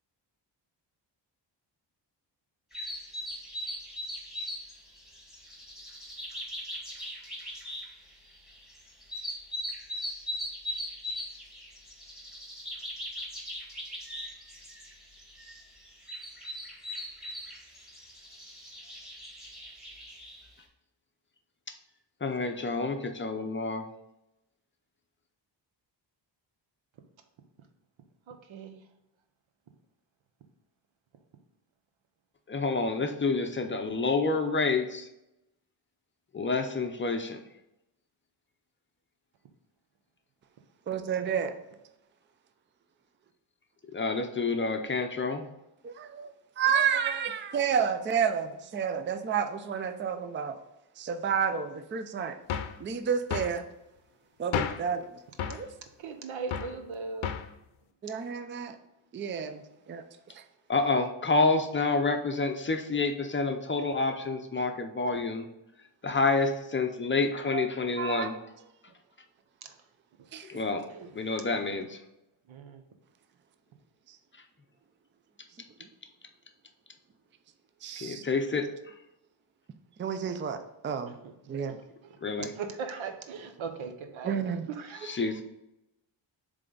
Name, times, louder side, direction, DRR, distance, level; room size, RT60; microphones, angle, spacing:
sound 1, 2.7-20.5, equal, ahead, 1.6 m, -40 dB
voice 1, 22.2-23.8 32.5-35.1 36.3-37.4 43.9-45.4 60.7-65.4 66.0-68.3 70.5-70.8 71.2-72.0 78.0-78.7 82.2-82.5 85.0-85.4, left 3 dB, 25° left, 5 dB, 0.6 m, -28 dB
voice 2, 28.3-28.7 41.0-41.1 56.0-57.3 70.9-71.2 72.5-72.8 82.4-84.4 84.7-85.4, right 5 dB, 85° right, 6 dB, 0.9 m, -39 dB
voice 3, 40.9-41.5 45.8-46.3 46.6-50.6 51.0-52.4 52.8-53.6 54.4-55.2 55.5-55.7 58.0-58.8 59.1-60.0 60.3-60.4 67.5-68.5 70.3-70.5 74.1-74.2 77.8-78.2 80.0-81.2 81.5-81.8 84.2-84.7, right 7 dB, 25° right, 9 dB, 0.4 m, -30 dB
sound 2, 52.5-52.8 53.3-53.6 54.5-54.9 55.4-55.7 56.5-56.8 57.2-57.5, left 8 dB, 85° left, 0.7 m, -32 dB
7.3 x 3.4 x 3.8 m, 0.88 s
wide cardioid pair, 145°, 46 cm